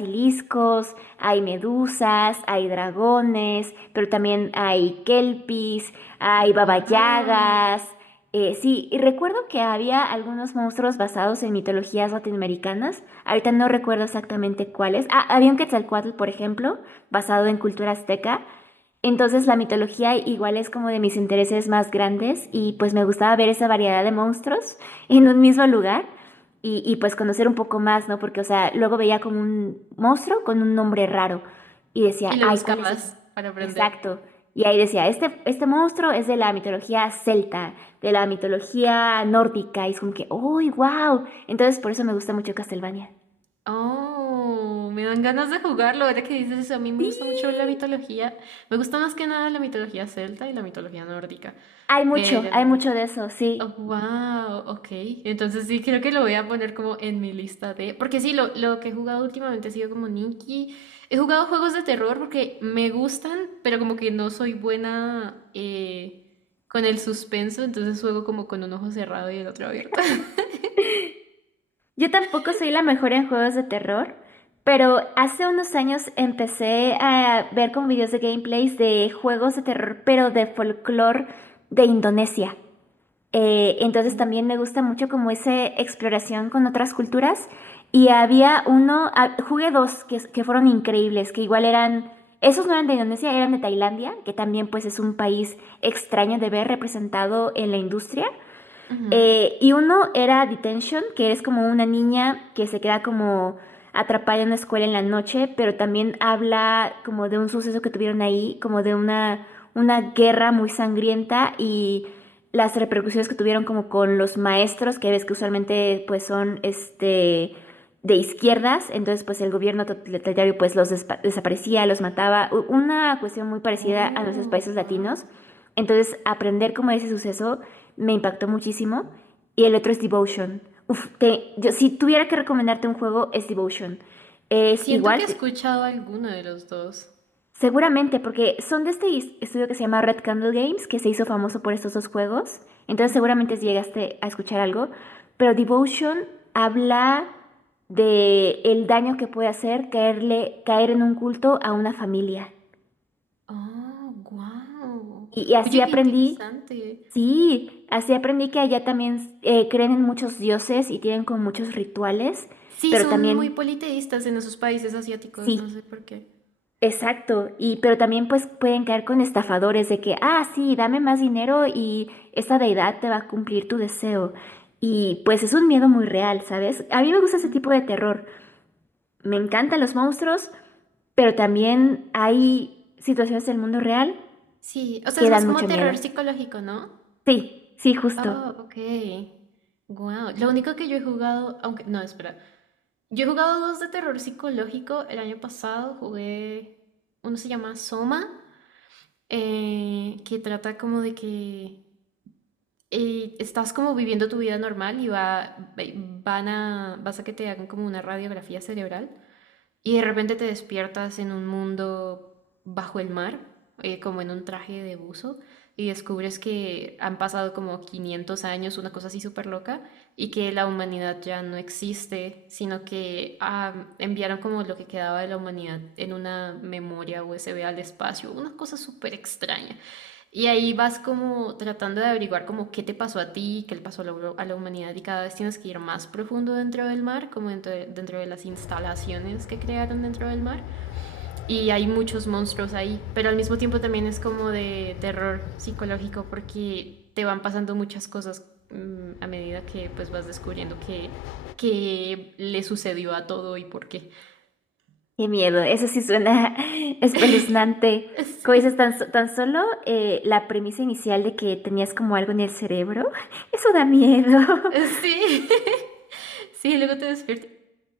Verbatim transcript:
basiliscos, hay medusas, hay dragones, pero también hay kelpis, hay babayagas. Eh, sí, y recuerdo que había algunos monstruos basados en mitologías latinoamericanas. Ahorita no recuerdo exactamente cuáles. Ah, había un Quetzalcóatl, por ejemplo, basado en cultura azteca. Entonces la mitología igual es como de mis intereses más grandes y pues me gustaba ver esa variedad de monstruos en un mismo lugar y, y pues conocer un poco más, ¿no? Porque, o sea, luego veía como un monstruo con un nombre raro y decía... Y lo ay, buscabas para aprender. Exacto. Y ahí decía, este, este monstruo es de la mitología celta, de la mitología nórdica. Y es como que, ¡uy, wow! Entonces por eso me gusta mucho Castlevania. Oh, me dan ganas de jugarlo. Ahora que dices eso, a mí me gusta sí. mucho la mitología. Me gusta más que nada la mitología celta y la mitología nórdica. Hay mucho, eh, hay mucho de eso, sí. Oh, wow, ok. Entonces sí, creo que lo voy a poner como en mi lista de... Porque sí, lo, lo que he jugado últimamente ha sido como Nikki. He jugado juegos de terror porque me gustan, pero como que no soy buena eh, con el suspenso, entonces juego como con un ojo cerrado y el otro abierto. Yo tampoco soy la mejor en juegos de terror, pero hace unos años empecé a ver como videos de gameplays de juegos de terror, pero de folclore de Indonesia. Eh, entonces también me gusta mucho como esa exploración con otras culturas. Y había uno, jugué dos que, que fueron increíbles, que igual eran, esos no eran de Indonesia, eran de Tailandia, que también pues es un país extraño de ver representado en la industria. Uh-huh. Eh, y uno era Detention, que eres como una niña que se queda como atrapada en una escuela en la noche, pero también habla como de un suceso que tuvieron ahí, como de una, una guerra muy sangrienta y las repercusiones que tuvieron como con los maestros, que ves que usualmente pues son este... de izquierdas, entonces pues el gobierno totalitario pues los despa- desaparecía, los mataba, una cuestión muy parecida a nuestros países latinos. Entonces aprender como ese suceso me impactó muchísimo. Y el otro es Devotion. Uf, te, yo, si tuviera que recomendarte un juego es Devotion. Es Siento igual que he escuchado alguno de los dos. Seguramente, porque son de este estudio que se llama Red Candle Games, que se hizo famoso por estos dos juegos, entonces seguramente llegaste a escuchar algo, pero Devotion habla de el daño que puede hacer caerle, caer en un culto a una familia. Oh, wow. Y, y así Oye, aprendí. Sí, así aprendí que allá también eh, creen en muchos dioses y tienen como muchos rituales. Sí, pero son también muy politeístas en esos países asiáticos, sí. No sé por qué. Exacto, y pero también pues pueden caer con estafadores de que, ah, sí, dame más dinero y esta deidad te va a cumplir tu deseo. Y pues es un miedo muy real, ¿sabes? A mí me gusta ese tipo de terror. Me encantan los monstruos, pero también hay situaciones del mundo real. Sí, o sea, es más como terror miedo. Psicológico, ¿no? Sí, sí, justo. Oh, ok. Wow. Lo único que yo he jugado, aunque, no, espera. Yo he jugado dos de terror psicológico. El año pasado jugué, uno se llama Soma, eh, que trata como de que eh, estás como viviendo tu vida normal y va, van a, vas a que te hagan como una radiografía cerebral y de repente te despiertas en un mundo bajo el mar, eh, como en un traje de buzo, y descubres que han pasado como quinientos años, una cosa así súper loca, y que la humanidad ya no existe, sino que ah, enviaron como lo que quedaba de la humanidad en una memoria U S B al espacio, una cosa súper extraña. Y ahí vas como tratando de averiguar como qué te pasó a ti, qué le pasó a la, a la humanidad, y cada vez tienes que ir más profundo dentro del mar, como dentro de, dentro de las instalaciones que crearon dentro del mar. Y hay muchos monstruos ahí, pero al mismo tiempo también es como de terror psicológico porque te van pasando muchas cosas mmm, a medida que pues vas descubriendo qué, qué le sucedió a todo y por qué. Qué miedo, eso sí suena espeluznante. Como dices, tan, tan solo eh, la premisa inicial de que tenías como algo en el cerebro, eso da miedo. Sí, sí, luego te despiertas.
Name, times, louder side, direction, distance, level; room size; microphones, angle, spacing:
voice 1, 0.0-7.8 8.3-18.4 19.0-26.1 26.6-31.4 32.0-32.8 33.6-34.2 34.6-43.1 47.0-47.7 51.9-53.6 70.8-71.1 72.0-74.1 74.7-82.5 83.3-92.0 92.4-112.1 112.5-117.5 118.0-125.2 125.8-127.6 128.0-129.1 129.6-130.6 130.9-135.2 137.6-142.6 142.9-146.3 146.5-147.3 147.9-152.5 155.4-156.3 157.2-157.6 157.9-162.4 162.9-163.5 165.5-165.6 166.8-178.4 179.2-180.5 181.2-182.7 183.0-184.2 185.2-186.0 187.3-187.5 187.8-188.4 255.2-258.0 258.4-265.0, left 2 dB, 10° left, 0.5 m, -21 dB
voice 2, 6.4-7.6 32.3-33.1 33.4-33.9 43.7-51.8 52.1-52.8 53.6-66.1 66.7-70.7 72.5-72.6 84.0-84.3 98.9-99.3 123.8-125.2 134.9-137.0 143.1-143.2 153.5-155.3 155.6-156.0 156.4-157.0 162.8-165.8 166.1-166.2 177.4-177.5 184.7-186.9 188.2-189.3 189.9-192.3 193.1-196.7 197.2-198.3 198.9-199.0 199.3-201.7 202.9-209.1 209.8-212.2 212.7-213.4 213.8-215.4 215.8-219.8 220.2-246.9 247.2-248.4 248.7-251.1 251.6-254.3 257.1-257.5 258.1-258.3 258.5-258.7 264.7-265.8 266.1-267.4, right 9 dB, 80° right, 0.7 m, -27 dB
Train, 238.5-247.0 248.8-251.5, left 14 dB, 85° left, 0.5 m, -36 dB
13.5 x 12.5 x 6.1 m
cardioid pair, 90°, 20 cm